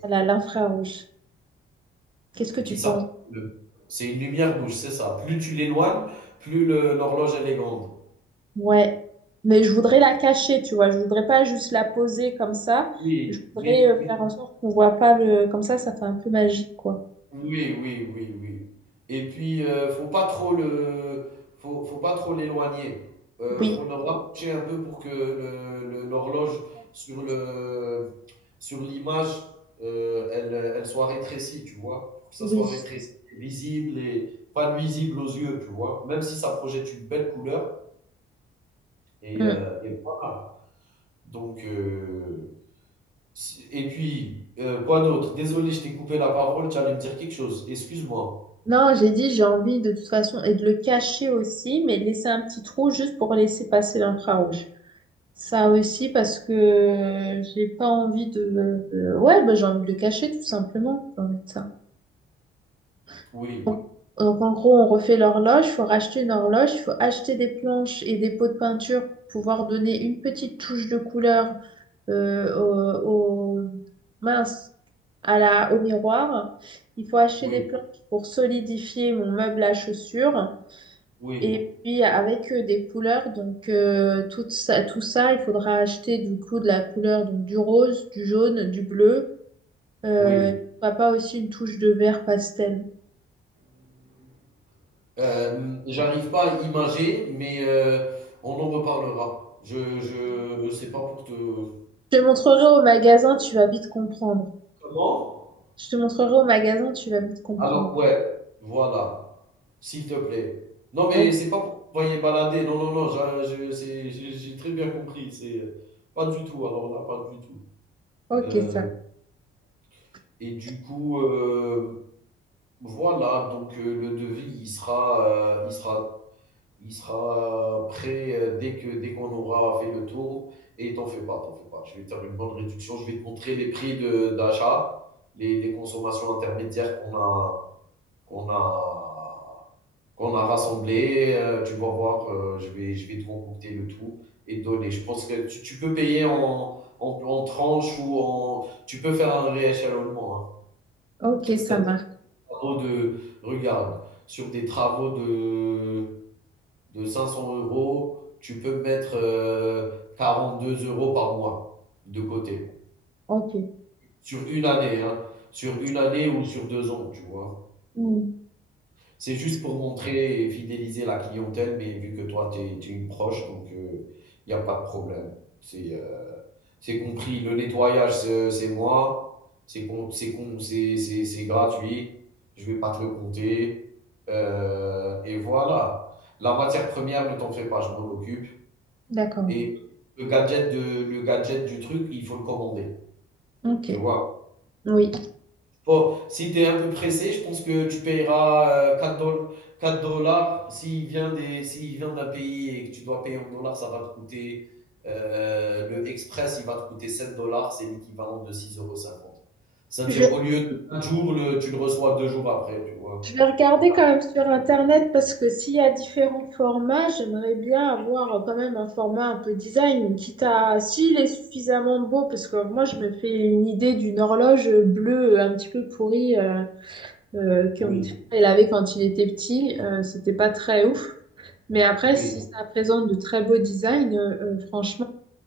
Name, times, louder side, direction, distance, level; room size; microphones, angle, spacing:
voice 1, 0.0-1.0 2.4-3.0 8.6-8.9 9.4-12.9 13.3-13.4 13.6-17.0 23.5-23.8 32.4-32.8 39.4-39.6 48.7-54.6 55.4-61.7 63.1-63.2 63.7-63.8 64.2-69.0 69.3-71.5 72.1-73.8 74.2-74.6 75.2-77.8 78.1-80.5 81.4-81.6 81.8-89.2 90.0-90.5 90.8-92.8 102.1-104.5 105.8-107.9 111.1-111.3 118.3-118.9 151.2-152.0 163.3-163.7 168.0-168.3 189.1-189.6 193.6-194.0 194.8-195.1 210.1-210.3 213.2-231.1 231.4-235.0, right 3 dB, 25° right, 0.4 m, -21 dB
voice 2, 2.6-3.0 3.3-3.5 3.9-8.0 13.0-14.3 17.3-18.7 19.1-23.1 23.4-28.1 28.6-29.5 29.8-37.8 39.2-40.5 41.3-42.5 43.4-48.4 63.3-63.7 77.4-77.6 81.2-81.6 90.2-90.6 95.2-101.8 104.9-105.5 107.6-108.3 108.6-109.3 109.8-110.7 110.9-115.8 116.2-117.6 118.4-118.9 120.4-122.0 122.8-126.2 126.8-130.5 130.8-135.0 135.4-137.7 138.3-139.6 140.2-144.1 144.5-150.5 151.7-151.8 152.5-156.2 156.9-161.7 162.0-162.7 164.2-167.6 169.2-174.1 174.5-175.3 175.6-176.4 176.8-179.4 179.7-182.1 182.6-183.8 184.3-186.1 186.4-188.5 189.5-189.7 190.2-193.0 193.9-194.2 195.9-204.7 205.0-209.1 209.9-210.6 210.9-213.2 227.8-228.2 232.0-232.4, right 1 dB, 45° right, 1.2 m, -26 dB
3.3 x 2.2 x 2.8 m
cardioid pair, 90°, 20 cm